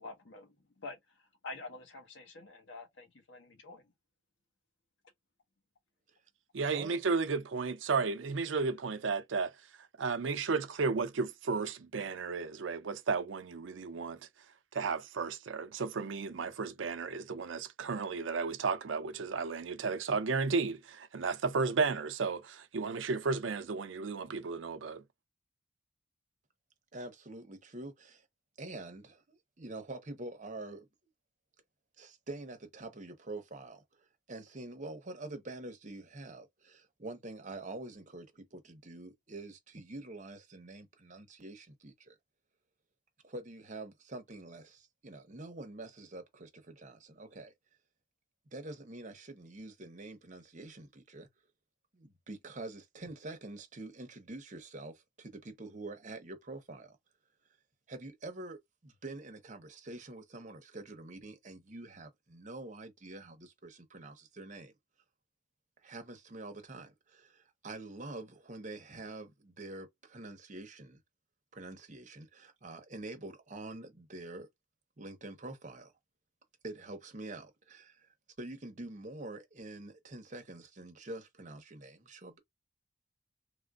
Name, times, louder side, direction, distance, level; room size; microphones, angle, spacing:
voice 1, 0.0-3.9, left 3 dB, 80° left, 1.1 m, -48 dB
voice 2, 6.5-9.5 10.0-14.2 14.7-25.0, right 4 dB, 85° right, 0.5 m, -33 dB
voice 3, 26.9-28.2 28.6-30.9 32.0-42.1 43.2-47.5 48.5-51.3 51.9-57.0 57.9-64.7 65.8-71.0 71.5-74.5 75.0-75.9 76.6-78.1 78.4-82.4, right 2 dB, 40° right, 0.9 m, -46 dB
3.5 x 2.5 x 2.4 m
head